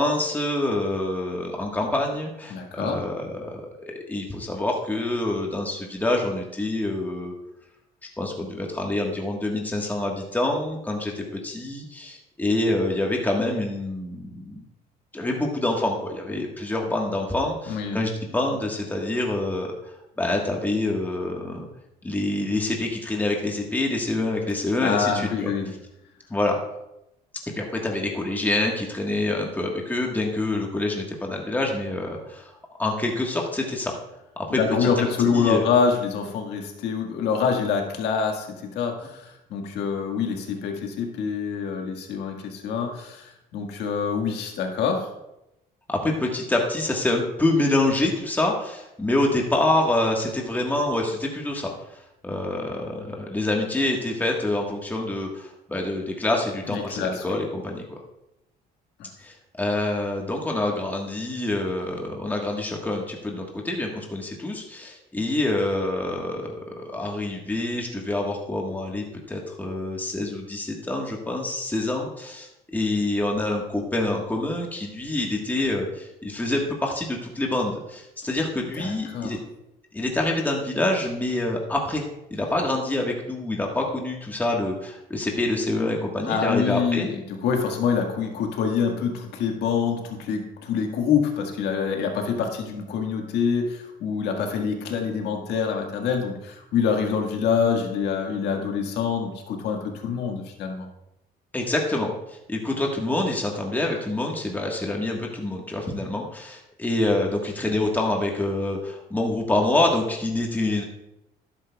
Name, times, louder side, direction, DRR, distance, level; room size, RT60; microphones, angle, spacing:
voice 1, 0.0-7.3 8.2-14.6 15.1-19.7 20.2-21.7 22.0-25.5 26.3-26.6 27.6-32.5 32.8-33.9 34.4-35.0 35.3-35.6 45.9-58.0 59.2-79.4 79.9-82.0 82.3-87.1 101.5-110.8, left 2 dB, 10° left, 0 dB, 1.4 m, -26 dB
voice 2, 2.5-3.0 17.7-18.0 24.8-25.7 34.5-45.1 56.7-57.4 59.0-59.1 78.8-79.4 86.3-100.9, left 6 dB, 80° left, 3 dB, 1.7 m, -26 dB
12.0 x 11.0 x 2.3 m, 0.89 s
cardioid pair, 110°, 17 cm